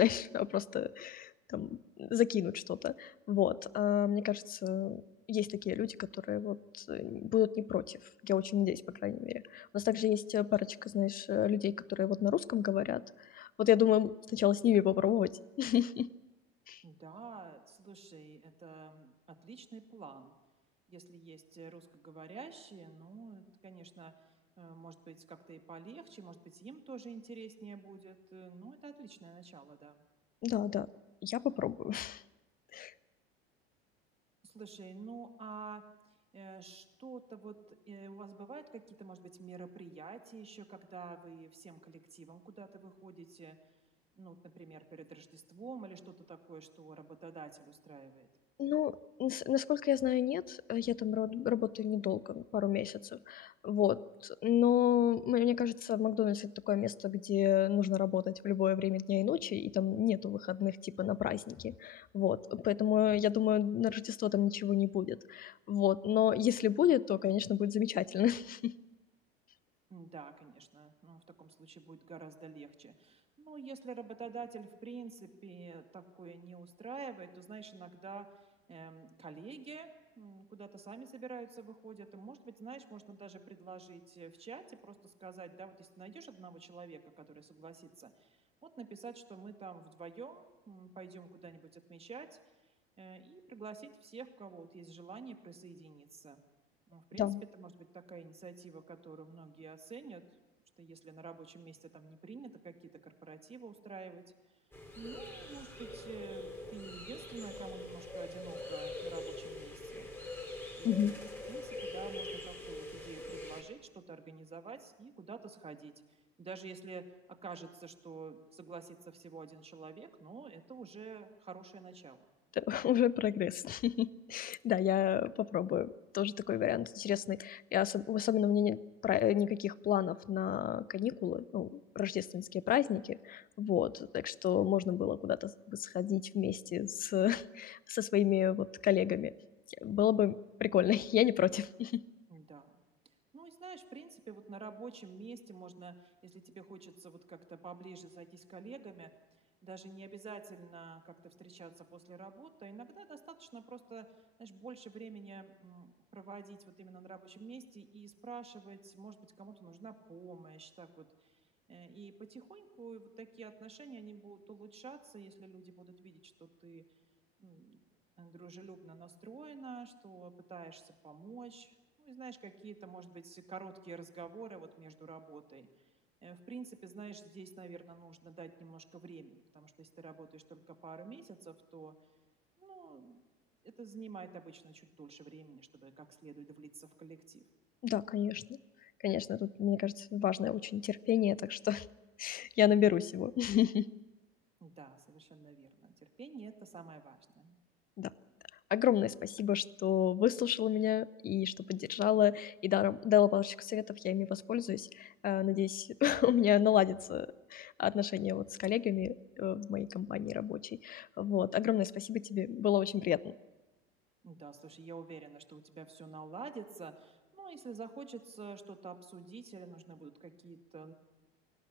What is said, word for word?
а просто там закинуть что-то. Вот. А, мне кажется, есть такие люди, которые вот будут не против. Я очень надеюсь, по крайней мере. У нас также есть парочка, знаешь, людей, которые вот на русском говорят. Вот я думаю, сначала с ними попробовать. Да, слушай, это отличный план. Если есть русскоговорящие, ну, это, конечно, э, может быть, как-то и полегче, может быть, им тоже интереснее будет. Э, Ну, это отличное начало, да. Да, да, я попробую. Слушай, ну а э, что-то вот э, у вас бывают какие-то, может быть, мероприятия еще, когда вы всем коллективом куда-то выходите, ну, вот, например, перед Рождеством или что-то такое, что работодатель устраивает? Ну, нас- насколько я знаю, нет. Э, Я там ра- работаю недолго, пару месяцев. Вот. Но мне мне кажется, Макдональдс это такое место, где нужно работать в любое время дня и ночи, и там нету выходных типа на праздники. Вот. Поэтому я думаю, на Рождество там ничего не будет. Вот. Но если будет, то, конечно, будет замечательно. М, Да, конечно, ну, в таком случае будет гораздо легче. Ну, если работодатель, в принципе, такое не устраивает, то, знаешь, иногда эм, коллеги м, куда-то сами собираются, выходят. И, может быть, знаешь, можно даже предложить э, в чате, просто сказать, да, вот если найдешь одного человека, который согласится, вот написать, что мы там вдвоем пойдем куда-нибудь отмечать, э, и пригласить всех, у кого вот есть желание присоединиться. Ну, в Да. принципе, это может быть такая инициатива, которую многие оценят, что если на рабочем месте там не принято какие-то корпоративы устраивать, ну, может быть, э, ты не единственная, кому немножко одиноко на рабочем месте. Мгм. И, в принципе, да, можно такую вот идею предложить, что-то организовать и куда-то сходить. Даже если окажется, что согласится всего один человек, но это уже хорошее начало. Это уже прогресс. Да, я попробую. Тоже такой вариант интересный. Я особ- особенно у меня нет пра- никаких планов на каникулы, ну, рождественские праздники. Вот, так что можно было куда-то с- сходить вместе с, со своими вот коллегами. Было бы прикольно. Я не против. Да. Ну и знаешь, в принципе, вот на рабочем месте можно, если тебе хочется вот как-то поближе сойтись с коллегами, даже не обязательно как-то встречаться после работы, а иногда достаточно просто, знаешь, больше времени м, проводить вот именно на рабочем месте и спрашивать, может быть, кому-то нужна помощь, так вот. Э, И потихоньку вот такие отношения, они будут улучшаться, если люди будут видеть, что ты м, дружелюбно настроена, что пытаешься помочь. Ну и знаешь, какие-то, может быть, короткие разговоры вот между работой. Э, В принципе, знаешь, здесь, наверное, нужно дать немножко времени, потому что если ты работаешь только пару месяцев, то, ну, это занимает обычно чуть дольше времени, чтобы как следует влиться в коллектив. Да, конечно. Конечно, тут, мне кажется, важное очень терпение, так что я наберусь его. Да, совершенно верно. Терпение– это самое важное. Да. Огромное спасибо, что выслушала меня и что поддержала, и дара- дала парочку советов, я ими воспользуюсь. Э, Надеюсь, у меня наладятся отношения вот с коллегами э, в моей компании рабочей. Вот. Огромное спасибо тебе, было очень приятно. Да, слушай, я уверена, что у тебя все наладится. Ну, если захочется что-то обсудить или нужны будут какие-то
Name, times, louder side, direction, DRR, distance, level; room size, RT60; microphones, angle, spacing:
voice 1, 0.0-5.0 5.3-13.0 13.3-15.3 15.6-16.1 16.7-16.8 30.4-30.9 31.2-32.2 32.7-32.9 48.6-68.7 97.2-97.4 110.8-111.2 122.6-139.3 139.8-142.0 187.8-188.4 189.0-191.8 192.2-193.9 198.0-198.1 198.7-213.3, left 11 dB, 30° left, 21 dB, 0.7 m, -31 dB
voice 2, 16.8-20.3 20.9-24.1 24.6-30.1 34.4-43.6 44.2-48.3 69.9-79.9 80.2-88.4 88.8-92.4 93.0-96.4 96.9-97.3 97.5-100.2 100.8-104.2 105.0-110.1 110.8-117.0 117.3-122.2 142.3-142.7 143.3-149.1 149.6-161.4 161.7-166.8 167.4-167.8 168.2-175.7 176.2-182.0 182.6-183.2 183.6-187.4 194.6-197.6 214.2-220.9, right 5 dB, 20° right, 7 dB, 2.3 m, -49 dB
sound 1, 104.7-113.6, left 2 dB, 5° left, 5.2 m, -44 dB
23.5 x 17.5 x 8.6 m, 1.1 s
figure-of-eight pair, 80°, 31 cm